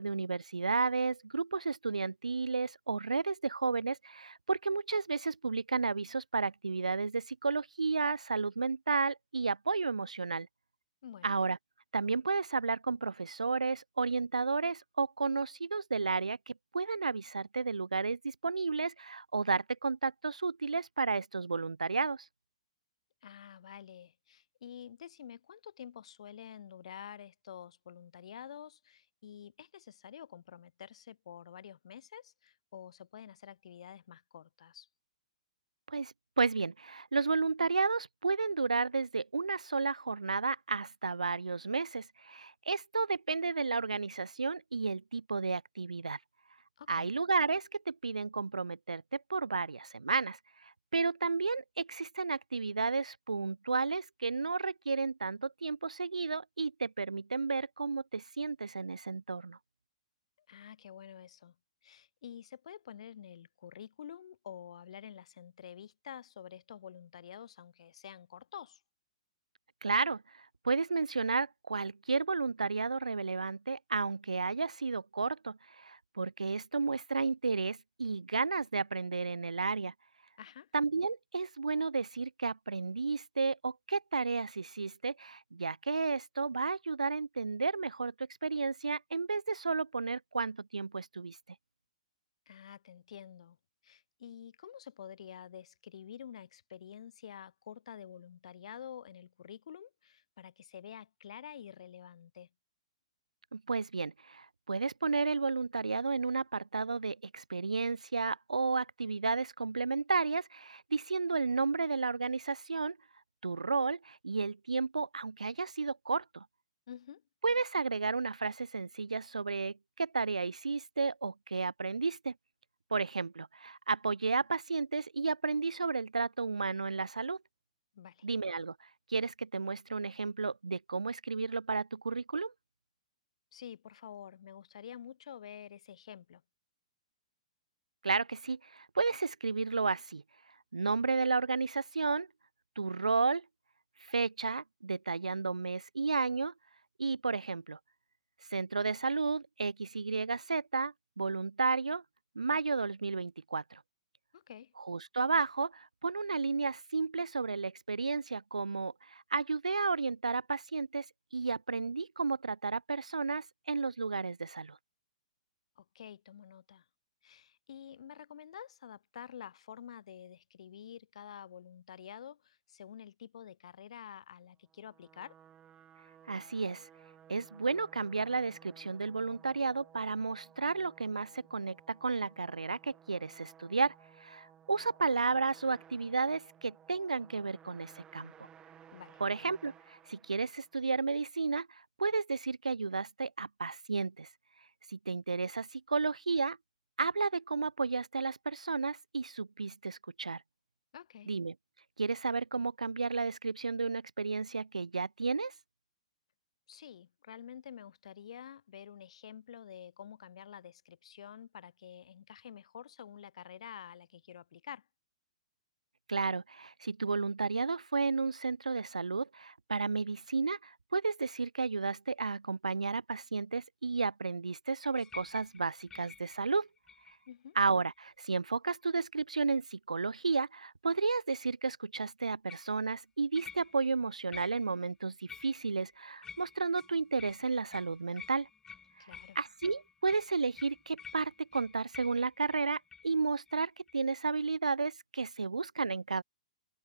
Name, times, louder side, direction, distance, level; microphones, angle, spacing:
voice 1, 0.0-10.5 11.2-11.6 11.9-22.3 35.9-46.2 46.9-50.4 50.6-59.6 69.8-79.9 80.7-91.4 103.5-113.0 113.4-116.5 117.4-122.3 122.9-127.4 128.2-128.8 129.1-132.5 138.0-140.2 140.7-142.3 142.8-143.4 144.1-146.5 147.0-147.8 148.5-152.0 152.4-153.8 154.9-161.1 161.3-164.8 176.3-176.9 177.3-188.3 189.2-194.3 194.9-196.6 197.0-200.4 201.3-201.5 202.0-205.5 216.1-226.7 227.6-238.5 239.0-239.1 239.4-246.2, right 4 dB, 85° right, 0.4 m, -32 dB
voice 2, 11.0-11.3 23.2-34.9 46.8-47.1 60.5-61.6 61.8-68.8 80.4-80.7 92.5-93.6 93.8-102.5 116.9-117.2 127.9-128.3 133.5-136.4 154.3-154.7 165.8-166.8 167.2-175.4 188.9-189.2 200.9-201.3 206.7-214.9 227.3-227.6 239.0-239.4, left 9 dB, 60° left, 2.0 m, -49 dB
sound 1, 174.7-191.0, right 9 dB, 20° right, 1.1 m, -59 dB
sound 2, 224.8-227.3 227.8-228.3 232.5-232.8 233.4-234.0 234.3-234.8 235.3-235.9 236.2-243.1 243.5-243.6 243.9-244.0, left 6 dB, 15° left, 1.7 m, -51 dB
figure-of-eight pair, 115°, 4 cm